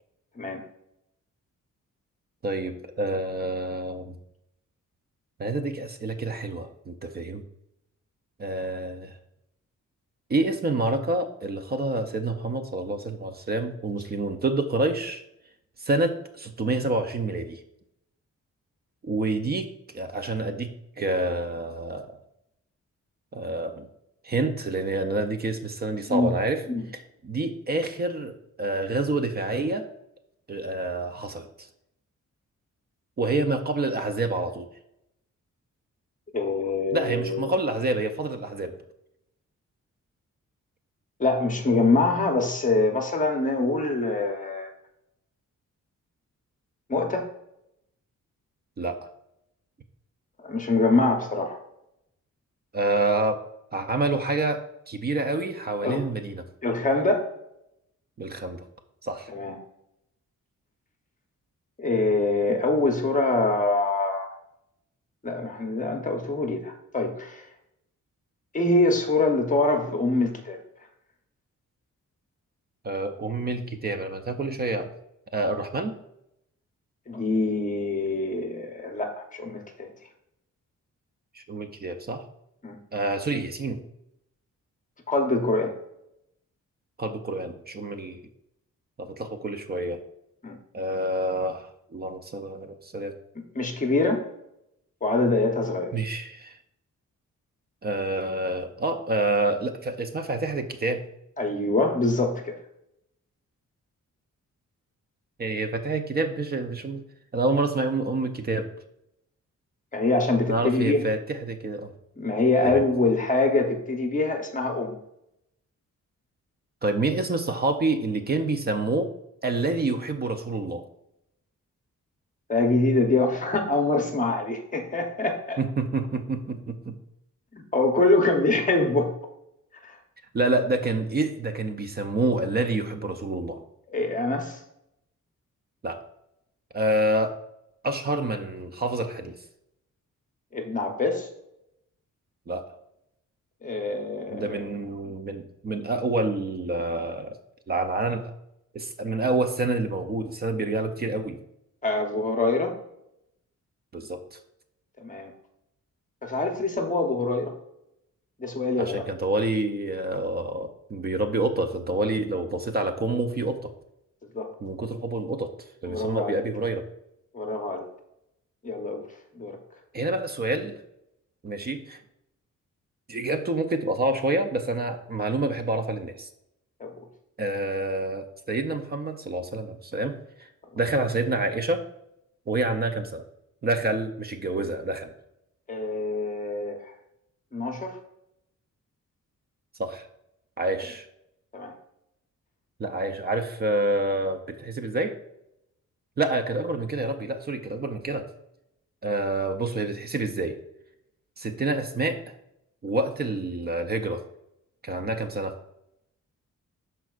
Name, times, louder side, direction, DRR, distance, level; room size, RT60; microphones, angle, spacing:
voice 1, 2.4-4.1 5.4-7.4 8.4-9.2 10.3-15.2 15.8-17.6 19.0-22.2 23.3-23.9 24.2-26.6 26.9-29.9 30.5-31.7 33.2-34.7 36.9-38.7 48.8-49.1 52.7-53.4 53.7-56.4 58.2-58.6 59.0-59.3 72.8-74.9 75.3-75.9 81.3-82.2 82.9-83.8 87.0-88.2 89.0-90.0 90.7-93.2 95.9-96.6 97.8-101.0 105.4-107.0 107.3-108.7 110.5-111.9 112.6-112.9 116.8-119.1 119.4-120.9 125.6-127.0 130.3-133.6 135.8-136.0 136.7-137.4 137.8-139.4 142.5-142.7 144.3-147.4 147.7-148.3 148.7-151.4 153.9-154.4 158.8-163.7 164.6-166.8 169.9-170.8 171.4-172.0 173.1-176.3 177.4-180.5 180.7-181.8 182.5-183.2 183.6-185.1 189.8-190.1 190.6-191.1 192.8-195.1 196.2-198.3 199.0-200.5 201.4-202.2 202.8-204.2 204.8-205.6, right 2 dB, 30° right, 7 dB, 0.4 m, -28 dB
voice 2, 36.3-37.5 41.2-44.7 46.9-47.3 50.4-51.6 55.8-56.0 56.6-57.3 59.3-59.5 61.8-64.3 65.2-67.5 68.5-70.6 77.1-79.9 82.6-82.8 85.1-85.7 90.4-90.6 93.4-94.2 95.0-95.9 101.4-102.6 109.9-111.1 112.2-115.0 122.5-125.6 127.5-129.1 129.8-130.0 133.9-134.6 140.5-141.3 143.6-144.7 151.8-152.7 155.0-155.3 156.2-157.5 158.4-159.0 164.3-164.5 165.9-166.4 167.3-167.8 168.6-169.0 169.4-169.6 176.8-176.9 185.7-186.8 187.5-188.0 191.5-191.7, left 2 dB, 25° left, 4 dB, 0.8 m, -24 dB
12.5 x 4.5 x 2.4 m, 0.81 s
wide cardioid pair, 180°, 31 cm